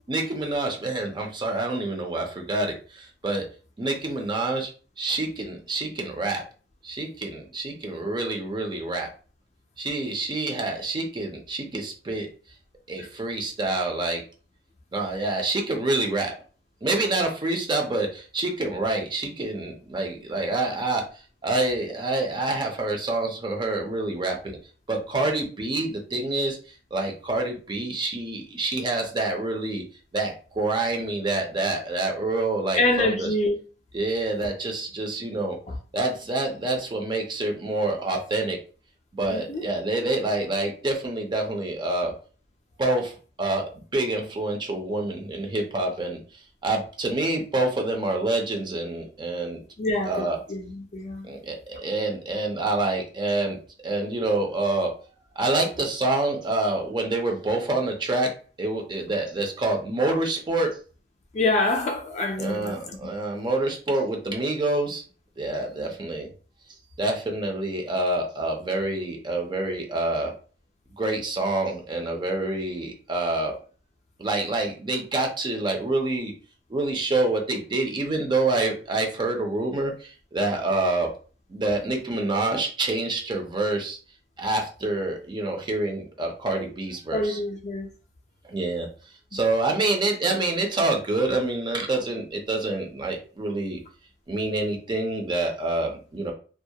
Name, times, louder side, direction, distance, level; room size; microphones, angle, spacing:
voice 1, 0.1-3.4 3.8-4.7 5.0-6.4 6.8-9.1 9.8-12.3 12.9-14.2 14.9-16.3 16.8-21.0 21.4-24.4 24.9-26.6 26.9-29.8 30.1-33.3 33.9-35.6 35.9-38.6 39.1-42.1 42.8-43.7 43.9-49.6 50.0-50.4 51.2-53.6 53.8-54.9 55.4-58.3 58.6-60.7 62.4-65.0 65.4-66.3 67.0-70.3 71.0-73.5 74.2-76.3 76.7-81.1 81.5-84.0 84.4-87.4 88.4-88.9 89.3-93.8 94.3-96.3, right 2 dB, 25° right, 0.4 m, -27 dB
voice 2, 32.8-33.6 35.7-35.8 39.3-39.6 49.8-51.3 61.3-63.1 65.8-65.9 87.1-87.9 89.3-89.4, left 2 dB, 40° left, 0.4 m, -26 dB
2.2 x 2.1 x 2.7 m
head